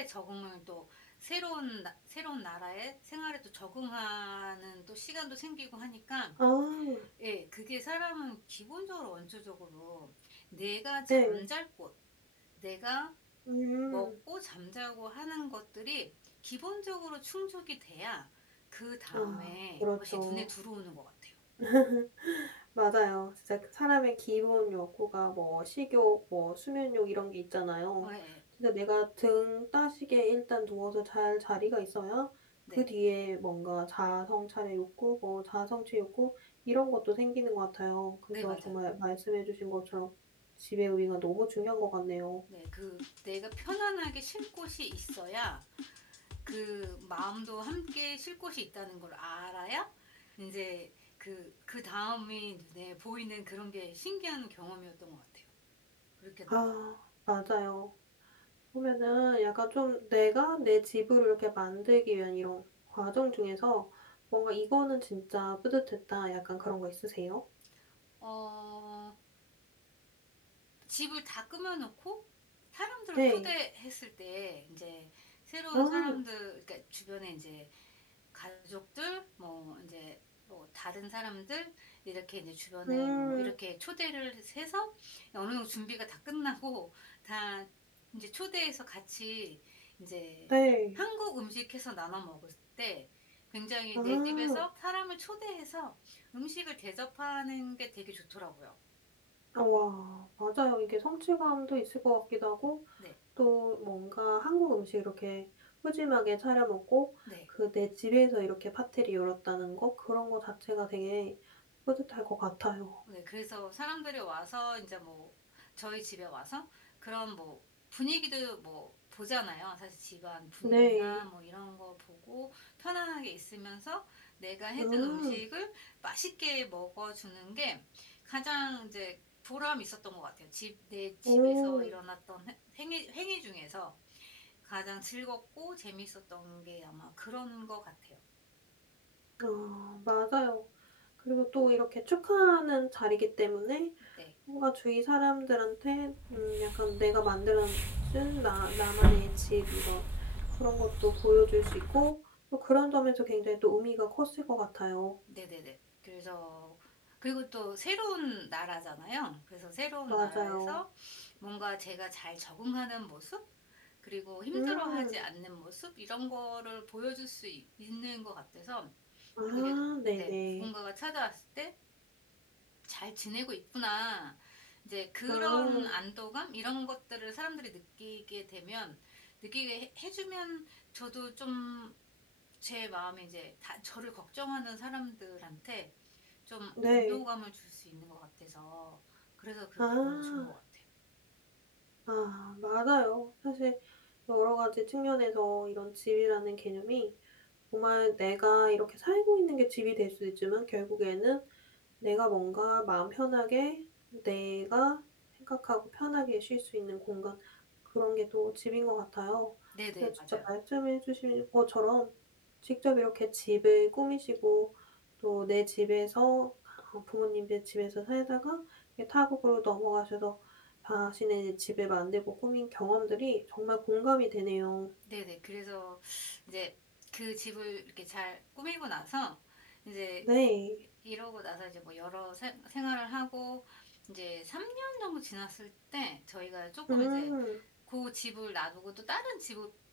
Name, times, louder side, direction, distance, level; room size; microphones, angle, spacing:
voice 1, 0.0-6.4 7.2-11.9 12.6-13.1 13.9-16.1 16.4-21.4 28.0-28.4 32.7-32.8 38.3-38.7 42.5-55.4 56.2-56.5 68.2-69.1 70.9-72.2 72.7-78.1 78.3-80.2 80.5-87.7 88.1-90.5 91.0-98.7 103.0-103.1 107.3-107.4 113.1-117.6 117.9-129.1 129.4-138.2 144.2-144.3 155.3-155.7 156.0-163.4 163.7-168.9 169.1-171.7 172.9-181.9 182.6-190.8 209.7-210.4 225.1-226.7 227.1-230.2 231.0-239.7, left 2 dB, 5° left, 1.2 m, -42 dB
voice 2, 6.4-7.1 11.1-11.4 13.5-14.1 19.1-20.5 21.6-28.1 28.6-32.3 32.8-36.3 36.7-40.1 40.6-42.4 56.5-57.9 58.7-62.6 62.9-67.4 73.2-73.5 75.7-76.2 82.9-83.5 90.5-91.0 94.0-94.6 99.5-103.1 103.4-105.4 105.8-107.1 107.6-111.3 111.9-113.0 120.6-121.2 124.8-125.4 131.2-131.9 139.4-140.6 141.2-144.2 144.5-147.8 148.1-152.2 152.5-155.1 160.1-160.8 164.5-165.2 169.4-170.7 175.3-175.9 186.8-187.2 189.8-190.5 192.1-194.0 194.3-197.1 197.7-201.4 202.0-203.8 204.1-205.0 205.5-207.6 207.9-209.5 210.0-210.1 210.4-212.1 212.6-214.7 215.2-224.9 230.2-230.8 236.9-237.6, equal, 40° right, 0.8 m, -31 dB
sound 1, 42.6-48.1, left 5 dB, 70° left, 0.5 m, -47 dB
sound 2, 145.9-152.1, right 1 dB, 10° right, 0.3 m, -33 dB
3.9 x 2.1 x 3.6 m
head